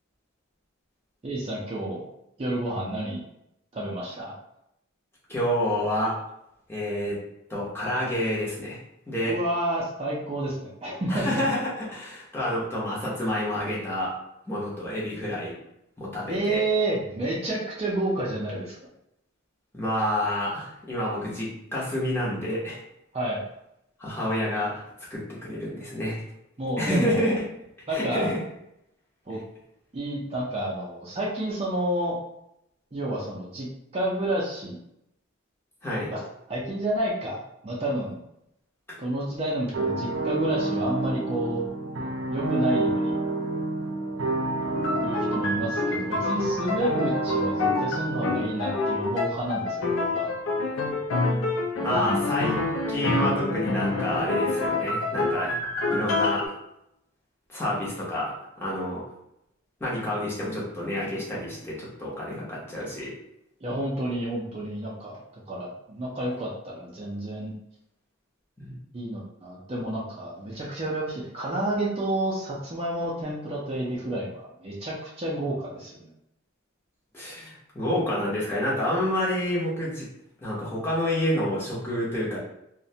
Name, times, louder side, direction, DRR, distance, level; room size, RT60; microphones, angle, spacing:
voice 1, 1.2-2.1 2.4-3.2 3.7-4.3 9.3-11.4 16.3-18.8 23.1-23.4 26.6-27.4 27.9-28.3 29.3-29.4 29.9-32.2 32.9-33.7 33.9-34.8 36.1-36.2 36.5-38.2 39.0-41.6 42.3-43.2 45.0-50.3 51.8-52.1 63.6-65.2 65.5-67.5 68.9-76.1, right 1 dB, 30° right, -5 dB, 0.4 m, -30 dB
voice 2, 5.3-6.2 6.7-7.2 7.5-8.8 9.1-9.4 11.1-14.1 14.5-15.5 16.0-16.6 19.7-22.8 24.0-24.8 25.1-26.2 26.8-27.4 27.9-28.4 35.8-36.1 38.9-39.0 51.8-52.6 52.9-55.6 55.9-56.5 57.5-59.0 59.8-63.2 68.6-68.8 77.1-80.1 80.4-82.4, left 1 dB, 10° left, -7 dB, 0.6 m, -28 dB
sound 1, 39.7-48.7, right 2 dB, 85° right, 0.5 m, -29 dB
sound 2, 44.7-56.5, left 3 dB, 75° left, 0.4 m, -27 dB
2.5 x 2.1 x 2.7 m, 0.81 s
head